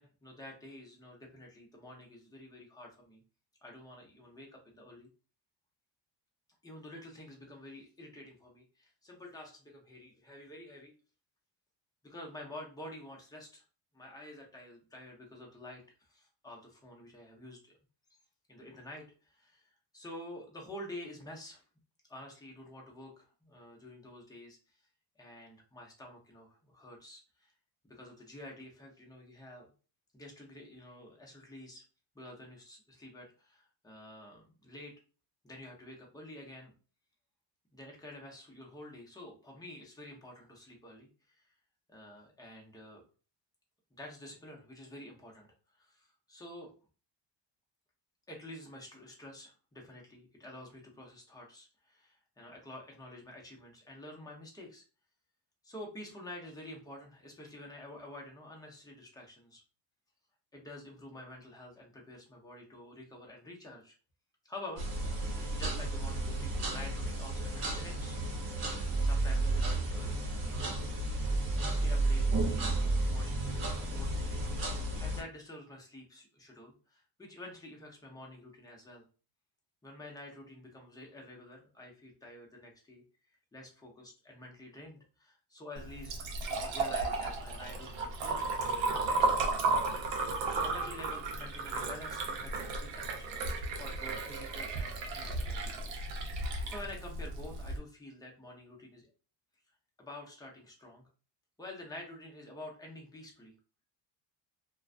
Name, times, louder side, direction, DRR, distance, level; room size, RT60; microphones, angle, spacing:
voice 1, 0.0-3.2 3.6-5.1 6.6-10.9 12.0-13.6 13.9-17.7 18.5-21.6 22.1-24.8 25.2-27.5 27.9-29.7 30.1-31.8 32.1-34.9 35.4-36.7 37.7-41.5 41.9-43.0 44.0-46.7 48.3-54.8 55.6-59.6 60.5-64.0 64.4-64.9 65.5-68.7 69.0-70.7 71.6-79.0 79.8-83.0 83.5-86.2 86.5-89.6 90.3-95.8 96.7-99.1 100.0-101.0 101.6-103.6, left 1 dB, 10° left, -1 dB, 0.7 m, -49 dB
sound 1, 64.8-75.2, right 2 dB, 45° right, 1.0 m, -32 dB
Liquid, 85.8-97.8, right 3 dB, 75° right, 0.7 m, -34 dB
2.3 x 2.2 x 2.4 m, 0.37 s
cardioid pair, 110°, 45 cm